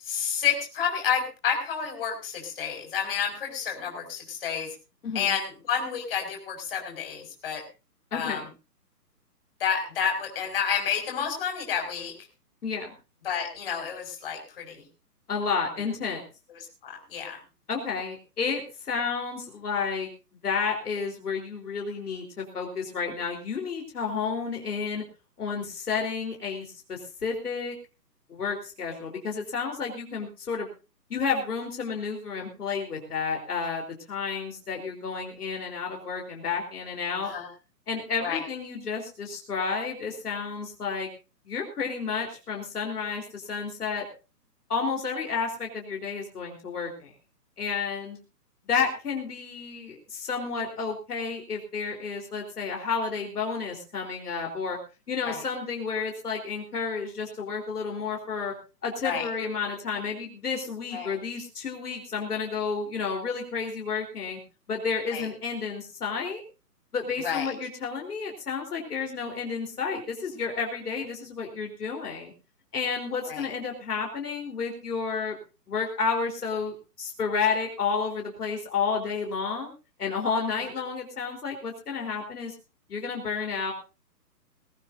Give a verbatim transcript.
six, probably, I, I probably work six days. I mean, I'm pretty certain I work six days. Mm-hmm. And one week I did work seven days, but um, okay. that, that was, and I made the most money that week. Yeah. But, you know, it was like pretty. A lot, intense. It was a lot, yeah. Okay. It sounds like that is where you really need to focus right now. You need to hone in on setting a specific work schedule, because it sounds like you can sort of, you have room to maneuver and play with that, uh, the times that you're going in and out of work and back in and out. Uh, and everything right. you just described, it sounds like you're pretty much from sunrise to sunset, almost every aspect of your day is going to working. And that can be somewhat okay if there is, let's say, a holiday bonus coming up, or, you know, right. something where it's like encouraged just to work a little more for a temporary right. amount of time. Maybe this week right. or these two weeks, I'm going to go, you know, really crazy working, but there is right. an end in sight. But based right. on what you're telling me, it sounds like there's no end in sight. This is your everyday. This is what you're doing. And what's right. going to end up happening with your work hours so sporadic all over the place all day long and all night long, it sounds like what's going to happen is you're going to burn out.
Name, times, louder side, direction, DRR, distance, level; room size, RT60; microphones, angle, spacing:
voice 1, 0.0-4.7 5.1-7.6 8.1-8.4 9.6-12.1 13.2-14.8 16.8-17.4 37.3-37.5 38.2-38.4 55.2-55.4 59.0-59.3 60.9-61.1 65.1-65.3 67.2-67.5 73.3-73.5, left 7 dB, 35° left, 3 dB, 5.5 m, -30 dB
voice 2, 5.0-5.4 8.1-8.5 12.6-12.9 15.3-16.2 17.7-20.1 20.4-25.0 25.4-27.8 28.3-30.7 31.1-37.3 37.9-41.1 41.5-44.1 44.7-47.1 47.6-48.2 48.7-54.8 55.1-58.5 58.8-64.4 64.7-66.4 66.9-72.3 72.7-75.4 75.7-79.7 80.0-82.6 82.9-83.7, left 5 dB, 65° left, 1 dB, 4.1 m, -31 dB
21.5 x 15.5 x 2.7 m, 0.31 s
hypercardioid pair, 165°, 49 cm